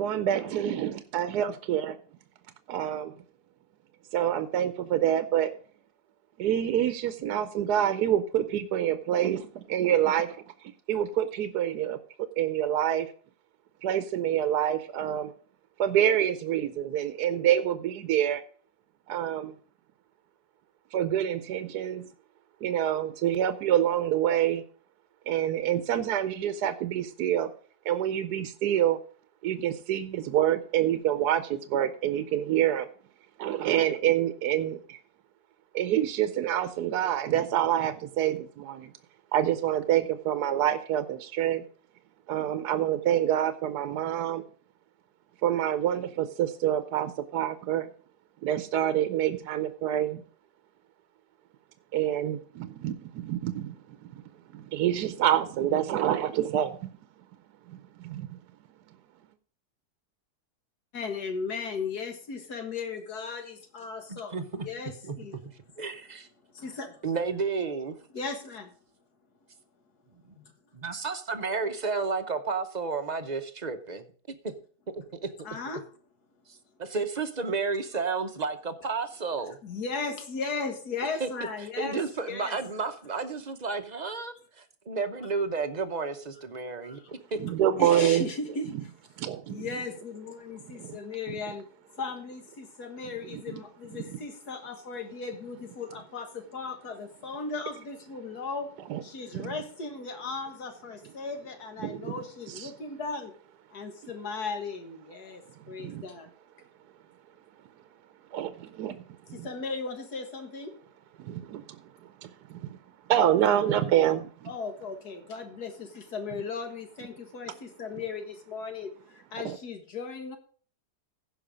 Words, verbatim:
Going back to uh, healthcare, um, so I'm thankful for that. But he, he's just an awesome God. He will put people in your place in your life. He will put people in your in your life, place them in your life um, for various reasons, and and they will be there um, for good intentions, you know, to help you along the way. And and sometimes you just have to be still. And when you be still, you can see his work, and you can watch his work, and you can hear him. And and and, and he's just an awesome God. That's all I have to say this morning. I just want to thank him for my life, health, and strength. Um, I want to thank God for my mom, for my wonderful sister, Apostle Parker, that started Make Time to Pray. And he's just awesome. That's all I have to say. Amen, amen. Yes, Sister Mary, God is awesome. Yes, he Sister Nadine, yes, ma'am. does Sister Mary sound like Apostle, or am I just tripping? Uh-huh. I said, Sister Mary sounds like Apostle. Yes, yes, yes, ma'am. It Yes, just put my, yes. my, I just was like, huh? Never knew that. Good morning, Sister Mary. Good morning. Yes, good morning, Sister Mary. And family, Sister Mary is a, is a sister of our dear, beautiful Apostle Parker, the founder of this room. Now she's resting in the arms of her Savior, and I know she's looking down and smiling. Yes, praise God. Sister Mary, you want to say something? Oh, no, no, ma'am. Oh, okay. God bless you, Sister Mary. Lord, we thank you for Sister Mary this morning as she's joining us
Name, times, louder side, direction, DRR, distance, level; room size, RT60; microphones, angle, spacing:
voice 1, 0.0-2.0 2.7-3.1 4.1-5.5 6.4-10.4 10.9-13.1 13.8-15.3 15.8-18.4 19.1-19.5 20.9-22.1 22.6-24.6 25.3-27.5 27.8-29.0 29.4-32.9 33.4-35.0 35.7-38.9 39.3-41.6 42.3-44.4 45.4-47.9 48.4-50.2 51.9-53.8 54.1-54.2 54.5-56.9 57.7-58.4 87.4-88.2 89.2-89.7 90.7-91.0 91.3-91.4 93.3-93.5 98.9-99.0 99.3-99.5 101.8-102.1 102.5-102.7 105.8-106.1 108.3-109.0 109.3-109.5 111.2-111.6 112.2-112.8 113.1-114.5 119.4-119.6, right 11 dB, 75° right, 12 dB, 1.2 m, -27 dB
voice 2, 60.9-65.4 66.5-67.0 68.1-68.7 70.4-70.5 75.4-75.8 79.6-82.0 82.3-82.6 86.8-87.1 87.8-88.9 89.5-91.6 92.0-98.7 99.0-103.3 103.7-106.3 109.3-110.7 114.5-120.4, left 4 dB, 70° left, 6 dB, 2.2 m, -37 dB
voice 3, 64.1-64.7 65.1-65.2 65.8-66.3 67.0-68.0 70.7-74.0 74.4-74.5 74.9-75.3 76.8-79.6 81.2-81.3 81.8-87.4, right 4 dB, 35° right, 9 dB, 0.7 m, -32 dB
15.5 x 5.4 x 5.0 m, 0.44 s
omnidirectional pair, 1.8 m